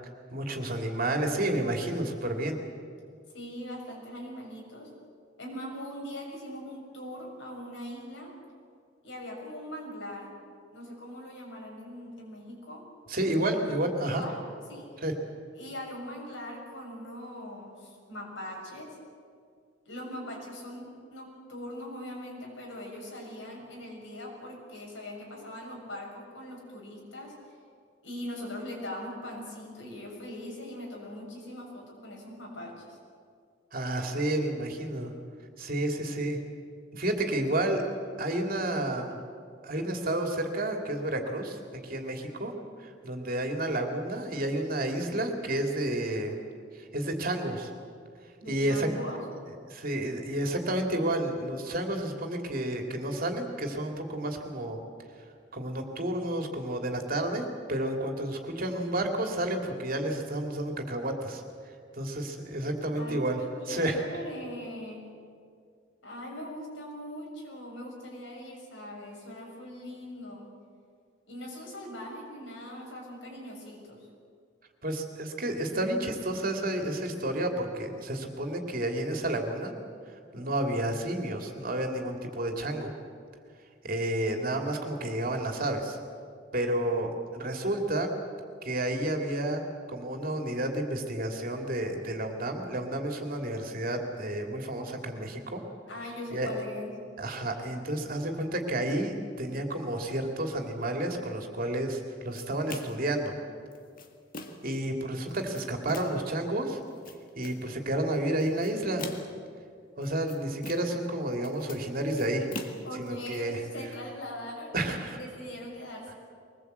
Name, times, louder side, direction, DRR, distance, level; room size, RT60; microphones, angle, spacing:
voice 1, 0.3-2.6 13.1-14.2 15.0-15.1 33.7-35.1 35.6-36.4 36.9-37.8 38.2-39.2 39.6-42.5 42.8-46.4 46.7-47.7 48.5-48.9 49.7-54.8 55.5-61.4 62.0-63.4 63.7-64.0 74.8-79.7 80.3-82.9 83.8-86.0 86.5-88.1 88.6-89.6 89.9-95.6 96.3-96.5 97.2-103.3 104.6-106.8 107.4-109.0 110.0-112.5 113.0-113.6 114.7-115.2, right 1 dB, 50° right, 3 dB, 2.7 m, -31 dB
voice 2, 3.3-4.9 5.4-8.3 9.0-10.3 10.7-12.8 14.0-14.4 14.7-14.9 15.5-19.0 19.8-27.4 28.0-32.8 48.4-49.2 63.0-65.1 66.0-70.5 71.3-74.1 95.9-96.9 112.8-116.2, left 1 dB, 80° left, -1 dB, 6.7 m, -41 dB
sound 1, 102.4-103.1 103.7-104.7 105.3-106.3 106.8-107.7 108.4-109.5 110.0-111.1 111.3-113.4, left 2 dB, 50° left, 1.8 m, -43 dB
23.0 x 20.0 x 8.2 m, 2.2 s
head